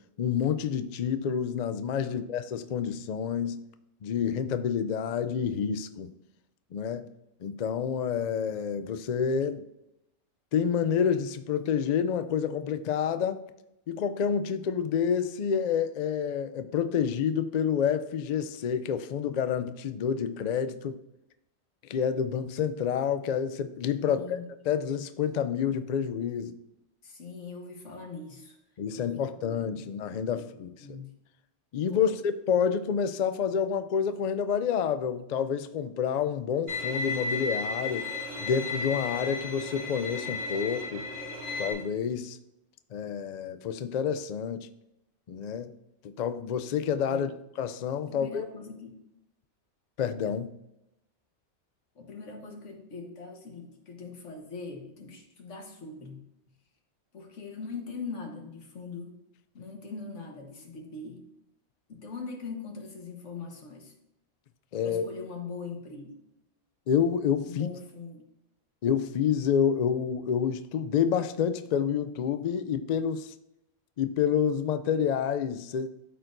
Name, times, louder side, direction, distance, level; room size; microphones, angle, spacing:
voice 1, 0.2-3.6 4.0-6.1 6.7-7.1 7.4-9.6 10.5-13.4 13.9-21.0 21.8-24.4 24.6-26.5 28.8-31.0 31.7-38.1 38.4-41.0 41.6-42.4 42.9-44.7 45.3-45.7 46.0-47.3 47.6-48.5 50.0-50.6 64.7-65.0 66.9-67.7 68.8-73.3 74.0-75.9, left 7 dB, 60° left, 0.4 m, -28 dB
voice 2, 24.1-24.5 27.0-28.6 28.9-29.8 30.3-31.1 31.9-32.1 47.1-47.3 48.1-49.0 51.9-56.2 57.1-59.1 59.5-61.2 61.9-63.9 64.8-66.1 67.4-68.2, left 4 dB, 85° left, 1.6 m, -41 dB
Bowed string instrument, 36.7-41.7, left 3 dB, 55° right, 2.6 m, -34 dB
12.5 x 4.4 x 2.6 m
omnidirectional pair, 1.2 m